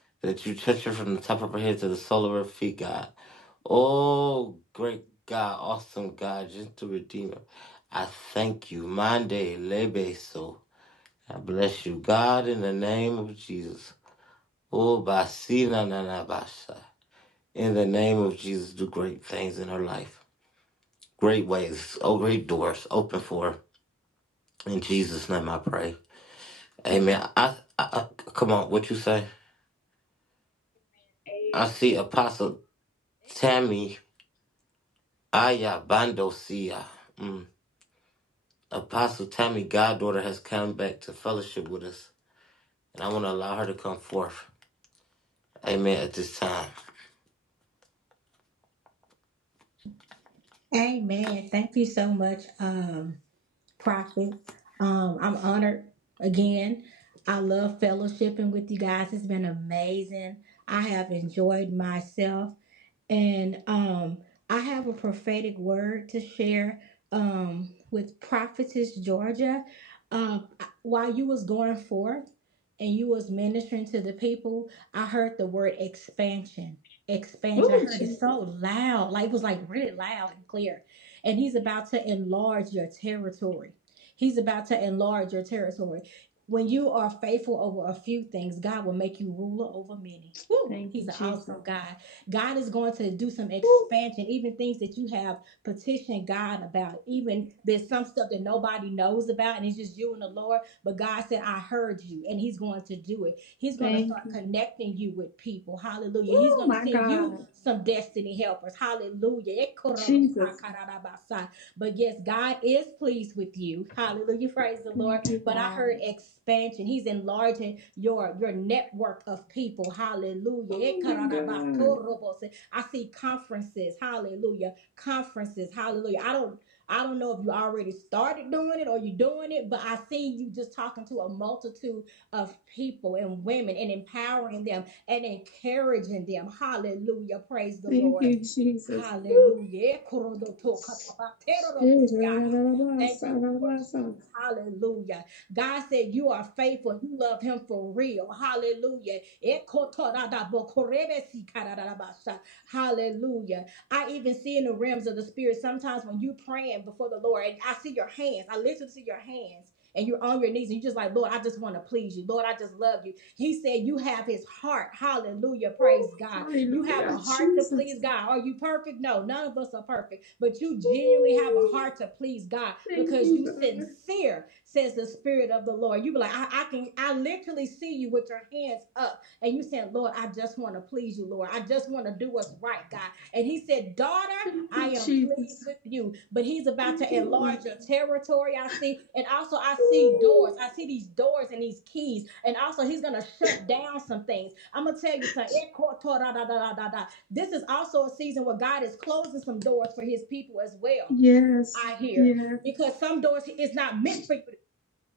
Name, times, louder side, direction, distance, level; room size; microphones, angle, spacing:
voice 1, 0.2-5.0 5.3-10.5 11.3-13.9 14.7-16.6 17.5-20.1 21.2-23.6 24.7-28.0 28.3-29.3 31.5-32.6 33.3-34.0 35.3-37.4 38.7-42.1 42.9-44.5 45.6-47.1, equal, 5° left, 0.7 m, -28 dB
voice 2, 31.3-31.6 77.6-78.2 90.3-90.4 90.7-91.6 93.6-93.9 103.8-104.4 106.3-107.4 110.0-110.5 115.0-115.8 120.7-122.0 137.9-139.0 139.3-139.5 141.8-144.1 165.8-166.1 166.4-167.8 170.8-171.9 172.9-173.7 184.5-185.3 186.8-187.6 188.7-188.8 189.8-190.5 193.4-193.6 195.2-195.3 201.1-201.7 202.2-202.6 204.1-204.2, left 3 dB, 40° left, 0.6 m, -23 dB
voice 3, 50.7-53.2 53.8-54.4 54.8-55.9 56.2-60.4 60.7-64.2 64.5-72.3 72.8-76.8 77.1-83.7 84.0-107.4 107.6-126.6 126.9-138.3 138.9-140.8 141.2-141.9 142.2-142.4 143.0-143.2 143.6-143.7 144.3-159.6 159.9-201.1 201.7-202.3 202.6-204.5, right 5 dB, 45° right, 0.3 m, -29 dB
4.1 x 2.4 x 4.6 m
head